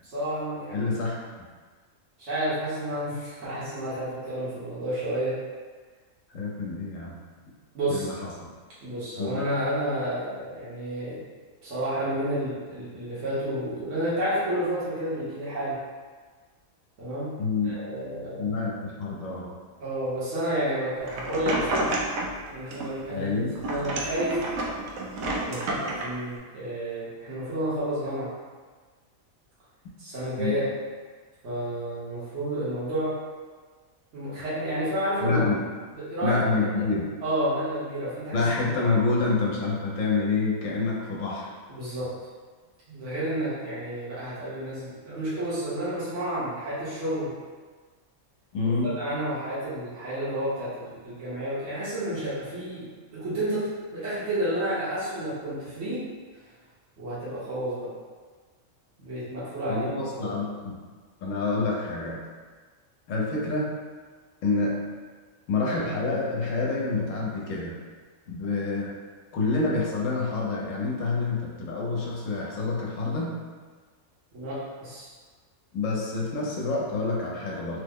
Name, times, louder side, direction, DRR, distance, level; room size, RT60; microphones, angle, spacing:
voice 1, 0.0-0.9 2.2-5.3 7.7-8.1 8.8-11.2 11.6-15.8 17.0-17.3 17.6-18.6 19.8-22.0 22.5-24.4 25.5-28.3 30.0-30.6 31.4-33.1 34.1-35.4 35.9-36.5 37.2-38.7 41.7-42.1 42.9-47.3 48.8-52.8 53.1-56.0 57.0-57.9 59.0-59.9 60.2-60.3 74.3-75.1, right 1 dB, 65° right, -10 dB, 1.2 m, -30 dB
voice 2, 0.7-1.1 6.3-7.2 7.9-8.3 9.2-9.4 17.4-17.8 18.4-19.5 23.1-23.5 30.4-30.6 35.2-35.6 36.2-37.1 38.3-41.5 48.5-48.9 59.7-60.8 61.2-62.2 63.1-63.8 64.4-64.7 65.5-67.8 68.3-68.9 69.3-73.3 75.7-77.8, left 3 dB, 75° left, -3 dB, 1.0 m, -27 dB
sound 1, 21.1-22.4 22.7-23.3 23.6-26.1, right 2 dB, 85° right, 1.0 m, -30 dB
3.2 x 2.0 x 3.5 m, 1.5 s
omnidirectional pair, 1.4 m